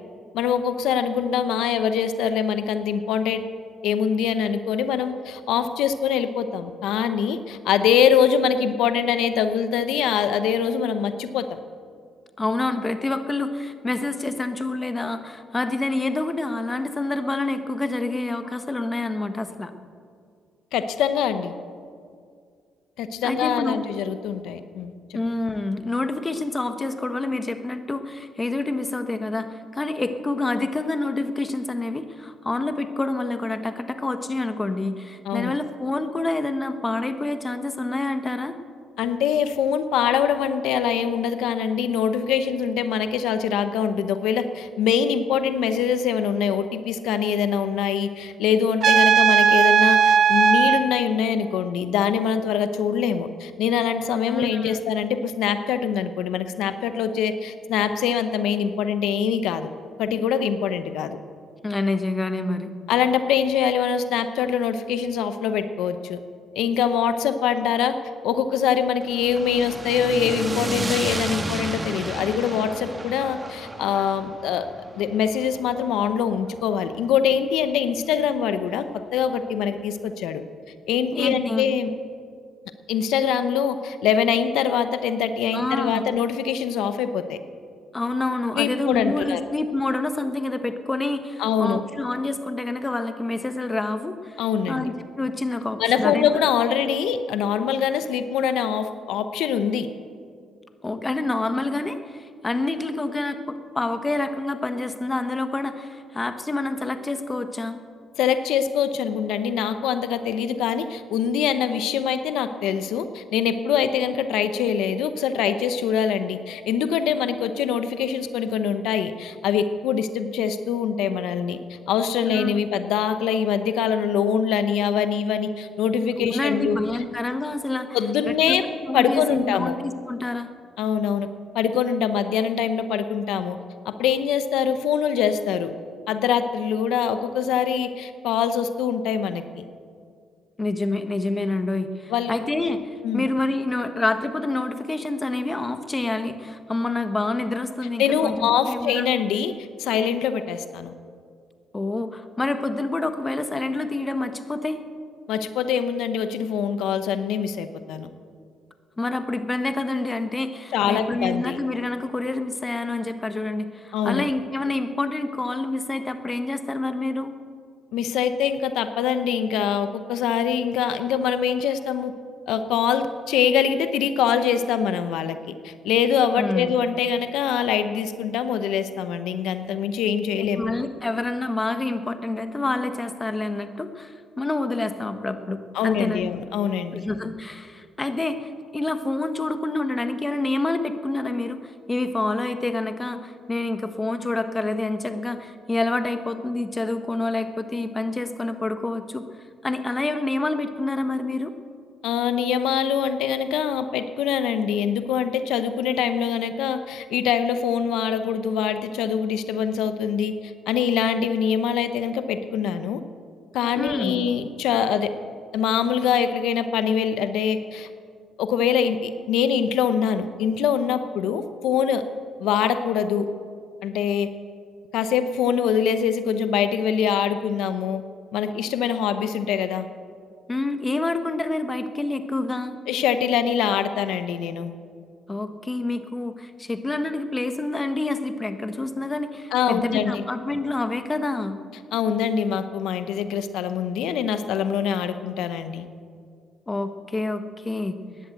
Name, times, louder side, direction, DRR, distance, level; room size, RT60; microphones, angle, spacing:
voice 1, 0.3-3.4 3.8-11.6 20.7-21.5 23.0-24.9 35.3-35.5 39.0-59.7 60.0-61.2 62.9-66.2 66.5-68.0 68.2-78.9 79.1-80.4 80.9-81.9 82.9-87.4 88.6-89.4 91.4-91.8 94.4-94.9 95.8-99.9 108.2-121.6 121.9-126.8 127.9-128.6 128.9-129.8 130.8-131.3 131.5-133.6 133.8-135.7 136.1-139.6 142.1-142.3 143.0-143.2 148.0-150.9 155.3-158.1 160.7-161.6 163.9-164.2 167.9-172.1 172.5-180.6 185.7-187.1 202.0-210.3 210.7-213.0 213.5-215.1 215.5-217.9 218.4-222.0 222.4-223.3 223.8-224.3 224.9-228.0 228.3-229.9 232.9-234.7 239.5-240.2 241.9-245.9, left 8 dB, 90° left, 10 dB, 0.7 m, -24 dB
voice 2, 12.4-19.7 23.2-23.8 25.1-38.6 54.3-54.8 61.6-62.7 81.1-81.7 85.5-86.1 87.9-94.4 94.7-96.4 100.8-107.8 122.2-122.5 126.2-127.9 128.3-128.6 128.9-130.5 140.6-149.1 151.7-154.8 159.0-167.3 176.4-176.7 180.4-186.3 186.9-191.6 191.9-199.2 199.6-201.5 213.8-214.2 230.5-232.7 235.3-241.6 246.7-248.0, left 2 dB, 20° left, 9 dB, 1.2 m, -27 dB
Trumpet, 48.8-50.8, right 7 dB, 60° right, 1.0 m, -16 dB
sound 1, 69.0-77.3, right 2 dB, 25° right, 1.5 m, -33 dB
17.0 x 10.5 x 7.8 m, 2.2 s
cardioid pair, 90°, 0 cm